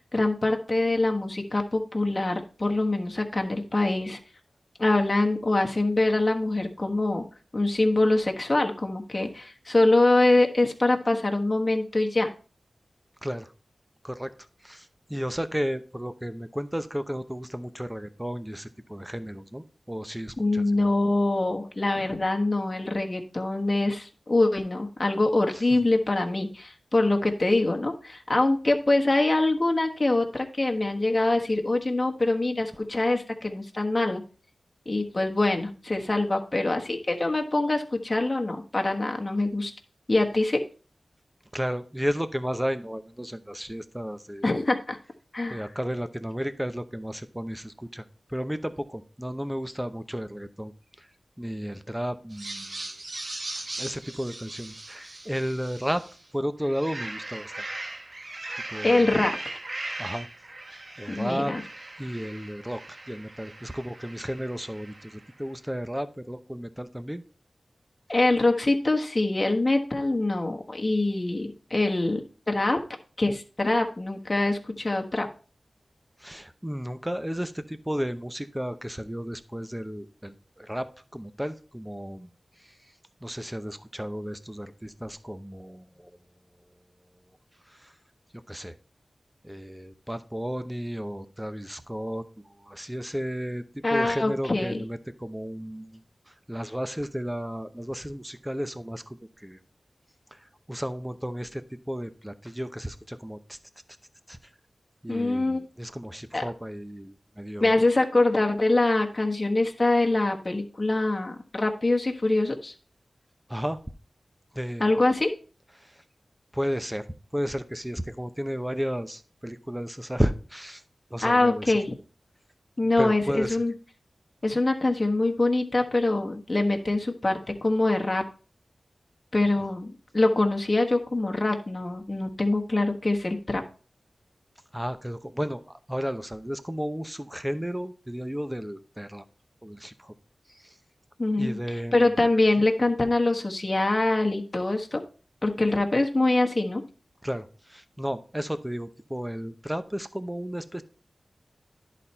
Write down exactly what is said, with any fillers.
Gran parte de la música popular, por lo menos acá en el país, hablan o hacen ver a la mujer como un símbolo sexual, como que solo e- es para pasar un momento y ya. Claro, correcto. Y o sea que, por lo que me cuentas, creo que no te gusta mucho el reggaetón y ese tipo de géneros, ¿no? O sí escuchas igual. No, la verdad no, el reggaetón es, uy, no, algo horrible para mí, por lo que te digo, ¿no? Aunque pues hay alguna que otra que me han llegado a decir, oye, no, pero mira, escucha esta que no es tan mala. Y pues bueno, se salva, pero así que yo me ponga a escucharlo, no, para nada, no me gusta. ¿Y a ti sí? Claro, y es lo que más hay, ¿no? Al menos en las fiestas de, de acá de Latinoamérica es lo que más se pone y se escucha. Pero a mí tampoco, no, no me gusta mucho el reggaetón, ni el trap, ni ese tipo de canciones. El eh, rap, por otro lado, me gusta bastante. Tipo El el, rap, ajá, el rap mira. y el rock y el metal. Es como que mis géneros favoritos. ¿A ti te gusta el rap, el rock o el metal también? El rockcito sí, el metal no. Y el trap, ¿qué es trap? Nunca he escuchado trap. Nunca, es este tipo de música que salió después del, del rap como tal, como no sé si has escuchado de estos artistas como, yo qué sé, eh, Bad Bunny o Travis Scott, o así ese tipo de Ah, ok. género que le mete como un... Las bases de la, las bases musicales son más como que usan un montón este tipo de platillo que se escucha como y Mm, es como hip hop ahí me medio... haces acordar de la canción esta de la película Rápidos y Furiosos. Ajá, de... ¿Algo así? puede ser, puede ser que sí, es que como tiene varias películas, o sea, no Ah, sabría ok. decirlo, No, pero es, puede es ser. un, es una canción muy bonita, pero le meten su parte como de rap, pero lo conocía yo como rap, no, no tengo claro qué es el trap. Ah, qué loco. Bueno, ahora lo sabes, es como un subgénero, diría yo, del, del rap o del hip hop. Y Mm, de... Pero también le cantan a lo social y todo esto, porque el rap es muy así, ¿no? Claro, no, eso te digo, tipo, el trap es como una especie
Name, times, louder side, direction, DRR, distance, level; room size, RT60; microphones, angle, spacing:
voice 1, 0.1-4.2 4.8-7.2 7.5-12.3 20.4-34.2 34.8-39.7 40.1-40.6 44.4-45.0 45.3-45.6 58.8-59.6 61.1-61.6 68.1-72.2 72.5-72.8 73.2-75.3 93.8-94.8 105.1-105.6 106.3-106.4 107.6-112.7 114.8-115.3 121.2-122.0 122.8-123.7 124.4-128.2 129.3-133.6 141.2-141.6 141.9-145.0 145.4-146.8, left 2 dB, 40° left, 3 dB, 1.3 m, -24 dB
voice 2, 13.2-13.5 14.0-14.3 14.6-20.9 25.5-25.6 41.5-44.7 45.5-50.7 51.0-51.1 51.4-52.8 53.7-56.0 56.3-57.6 58.7-59.1 60.0-60.3 60.7-61.5 62.0-67.2 76.2-80.9 81.1-82.3 82.6-82.8 83.2-86.2 87.7-87.9 88.5-88.7 89.4-96.0 96.3-99.6 100.3-103.6 104.3-104.4 105.0-107.9 113.5-113.8 114.5-114.9 115.8-116.0 116.5-117.1 117.3-120.8 121.1-121.8 123.0-123.7 134.7-139.2 139.6-140.1 140.5-140.8 141.4-142.2 147.2-150.8, equal, 10° right, 11 dB, 0.8 m, -33 dB
sound 1, 52.3-56.2 56.6-65.3, right 2 dB, 50° right, 1.0 m, -39 dB
10.5 x 4.3 x 4.4 m, 0.39 s
wide cardioid pair, 55°, 0 cm